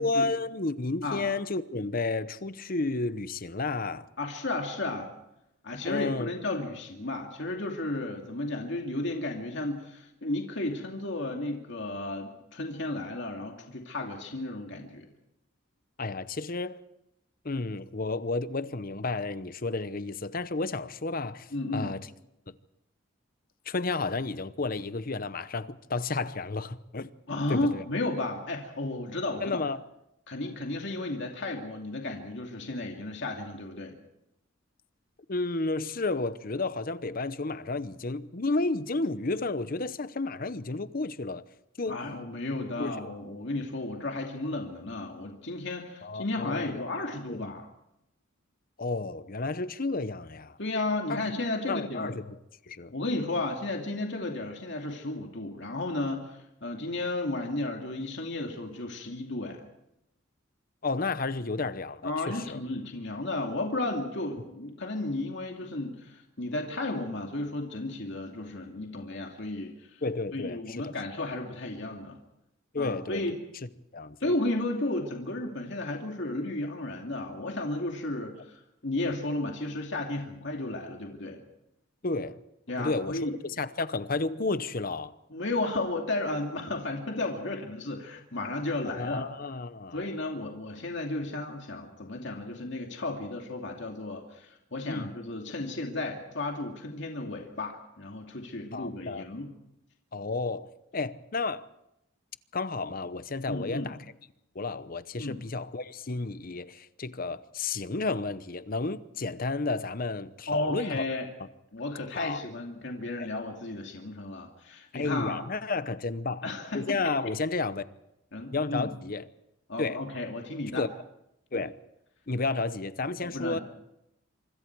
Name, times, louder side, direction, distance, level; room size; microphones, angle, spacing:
voice 1, 0.0-4.1 5.8-6.3 16.0-16.8 17.4-22.1 23.7-27.1 27.5-27.8 29.4-29.8 35.3-41.4 41.8-42.0 42.8-43.1 46.0-46.8 47.3-47.5 48.8-50.6 51.1-51.2 51.7-52.2 52.7-52.9 60.8-62.1 62.5-62.6 70.0-70.9 72.7-73.2 73.9-74.3 82.0-82.4 82.8-85.1 88.9-90.1 94.9-95.1 98.7-99.3 100.1-101.7 102.5-104.0 104.5-111.0 112.1-112.4 113.2-113.3 114.9-116.4 116.7-117.8 118.5-119.3 119.8-120.0 120.8-120.9 121.5-121.7 122.3-123.6, left 3 dB, 45° left, 0.9 m, -32 dB
voice 2, 4.2-5.1 5.6-15.1 21.5-21.9 27.3-29.6 30.3-34.0 41.9-47.7 50.6-52.2 52.9-59.6 62.0-70.0 70.3-72.2 72.8-73.3 74.2-81.4 82.7-83.3 85.3-89.3 89.9-99.5 103.5-103.9 105.2-105.4 110.5-111.3 111.7-115.4 116.4-117.1 118.3-118.9 119.7-120.8 123.2-123.6, left 2 dB, 60° left, 2.5 m, -33 dB
25.5 x 25.0 x 4.7 m
head